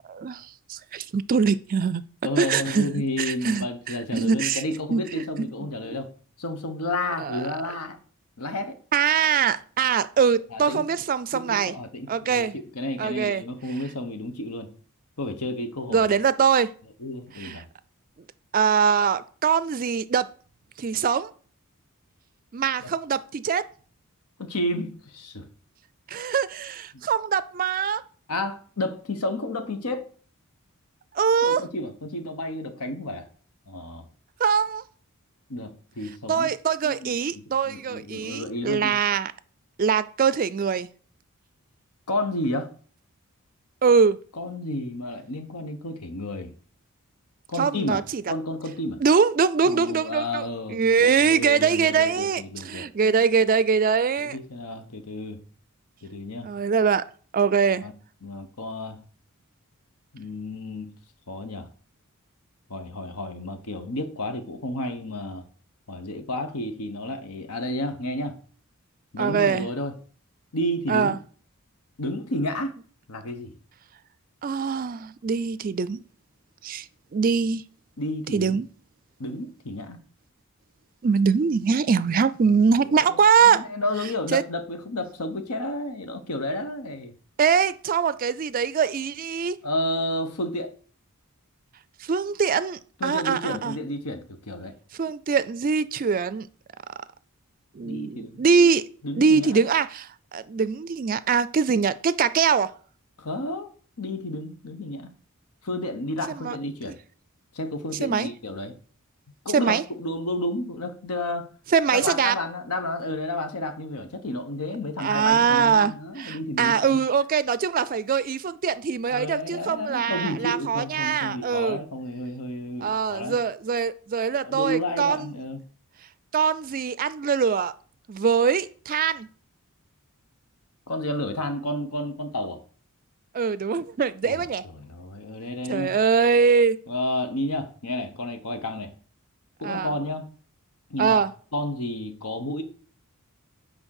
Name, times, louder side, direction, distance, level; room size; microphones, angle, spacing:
voice 1, 0.1-2.0 2.4-4.6 4.9-5.5 5.9-6.0 7.2-7.5 8.9-11.7 12.1-12.5 13.0-13.4 15.9-16.7 17.4-17.6 18.5-20.3 20.8-21.3 22.5-23.6 26.1-28.0 31.1-31.6 34.4-34.8 36.3-39.3 39.8-40.9 43.8-44.2 47.6-48.2 49.0-50.4 50.7-54.4 56.4-57.0 57.3-57.8 69.2-69.7 70.9-71.2 74.4-76.0 76.6-76.9 77.1-77.6 78.3-78.7 81.0-83.6 84.3-84.4 87.4-89.6 92.0-93.8 94.9-96.5 97.8-98.8 99.2-102.7 106.3-106.6 108.0-108.3 109.5-109.8 111.7-112.4 115.0-121.8 122.8-125.3 126.3-127.7 128.1-129.3 133.3-134.6 135.7-136.8 139.6-139.9 141.0-141.3, right 6 dB, 40° right, 0.4 m, -23 dB
voice 2, 2.2-6.1 6.4-8.0 8.4-8.8 10.5-10.8 11.3-14.7 15.2-16.2 17.0-17.7 22.8-22.9 24.4-25.5 28.3-30.1 31.4-33.3 33.7-34.1 35.5-36.5 36.8-38.9 42.1-42.7 44.3-46.5 47.5-48.0 48.3-49.0 49.6-52.9 54.2-55.4 56.0-56.5 57.8-57.9 58.2-59.0 60.1-60.9 61.3-61.7 62.7-65.4 65.9-68.4 69.1-69.9 70.5-71.2 72.0-72.7 73.1-73.5 78.0-78.6 79.2-80.0 82.9-87.1 89.6-90.7 93.0-94.7 97.8-98.4 99.0-99.6 103.2-103.7 104.0-105.1 105.6-107.0 107.5-108.7 109.4-111.5 111.9-117.0 119.1-123.4 124.4-125.6 130.9-132.6 134.2-134.4 134.7-135.9 136.9-138.9 139.6-140.3 140.9-141.3 141.5-142.6, left 1 dB, 80° left, 1.1 m, -31 dB
6.2 x 5.1 x 6.4 m
head